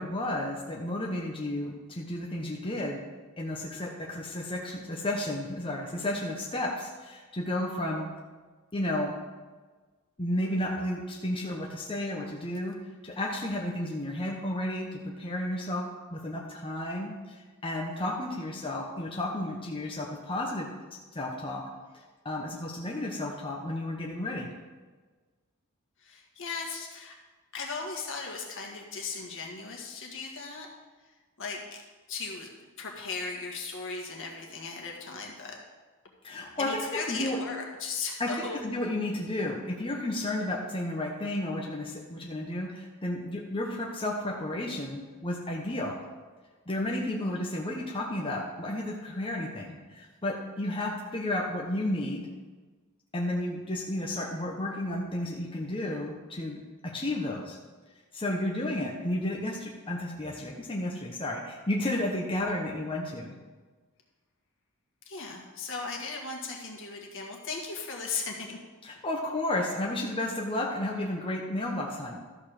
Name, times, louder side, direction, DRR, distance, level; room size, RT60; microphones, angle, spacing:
voice 1, 0.0-3.0 3.4-8.1 8.7-9.1 10.2-12.8 13.0-20.7 21.1-21.6 22.2-24.5 36.2-36.7 37.1-37.4 38.2-45.9 46.7-52.3 53.1-57.6 58.1-63.3 68.8-72.2, left 1 dB, 25° left, -2 dB, 1.1 m, -32 dB
voice 2, 26.0-27.2 27.5-30.7 31.4-31.8 32.1-32.5 32.8-35.6 36.5-38.6 65.1-68.6, left 4 dB, 60° left, 0 dB, 1.9 m, -37 dB
13.0 x 5.6 x 6.6 m, 1.3 s
head